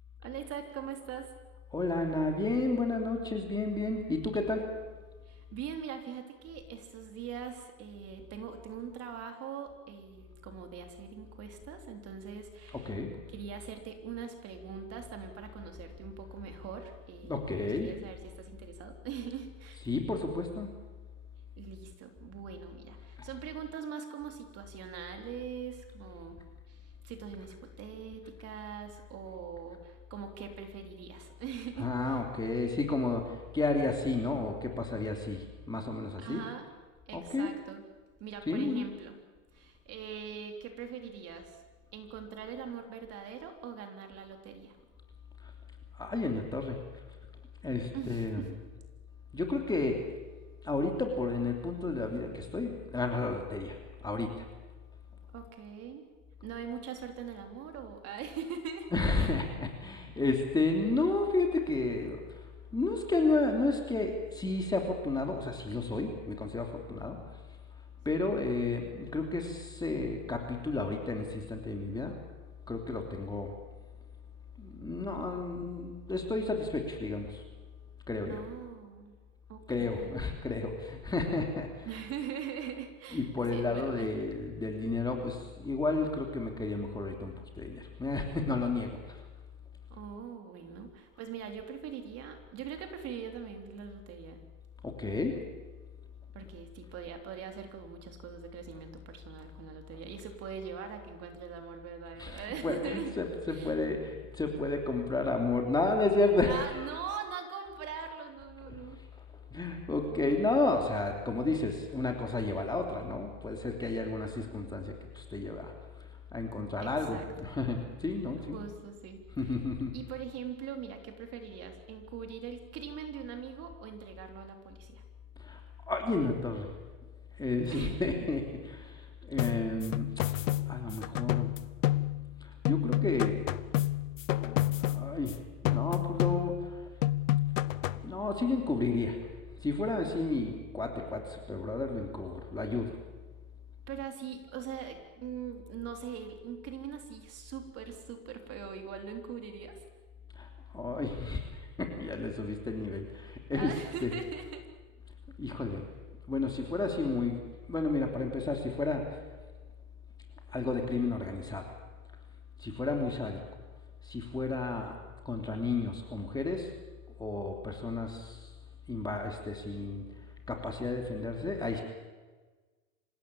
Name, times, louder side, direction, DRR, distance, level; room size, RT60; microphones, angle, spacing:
voice 1, 0.2-1.3 5.3-13.0 13.3-19.8 21.6-32.2 36.2-36.7 37.1-37.8 38.2-39.2 39.5-41.6 41.9-44.8 47.9-48.5 55.3-56.0 56.4-58.9 59.2-59.3 68.1-68.2 78.3-79.2 79.5-80.2 81.9-84.1 89.9-94.5 96.3-103.1 103.5-103.7 106.4-109.0 110.1-110.6 116.8-117.3 118.4-119.6 119.9-125.0 127.7-128.3 143.9-149.9 153.5-154.6, right 7 dB, 35° right, 6 dB, 3.5 m, -42 dB
voice 2, 1.7-4.6 12.8-13.1 17.3-17.9 19.9-20.7 23.2-23.3 31.8-36.4 37.1-37.5 38.5-38.9 45.4-45.5 45.9-46.8 47.6-48.4 49.3-50.0 50.6-53.8 54.0-54.3 58.9-62.5 62.7-67.2 68.0-72.1 72.7-73.5 74.6-77.4 78.1-78.4 79.7-81.9 83.1-89.2 94.8-95.4 102.2-106.9 108.7-108.8 109.5-115.7 116.3-118.6 119.4-119.9 125.4-125.6 125.9-126.7 127.4-130.1 130.7-131.5 132.4-133.4 134.8-135.4 135.6-136.8 138.0-139.2 139.6-143.0 150.3-153.7 154.0-154.1 155.4-155.9 156.3-157.4 157.7-159.0 160.5-161.7 162.6-163.4 164.0-164.9 165.2-166.7 167.2-168.5 168.9-170.0 170.5-171.8, left 3 dB, 10° left, 3 dB, 3.1 m, -32 dB
sound 1, 129.4-132.4 132.7-135.4 135.7-136.7 137.0-138.1, left 16 dB, 70° left, 0.9 m, -30 dB
27.0 x 16.5 x 8.8 m, 1.3 s
supercardioid pair, 135°, 40 cm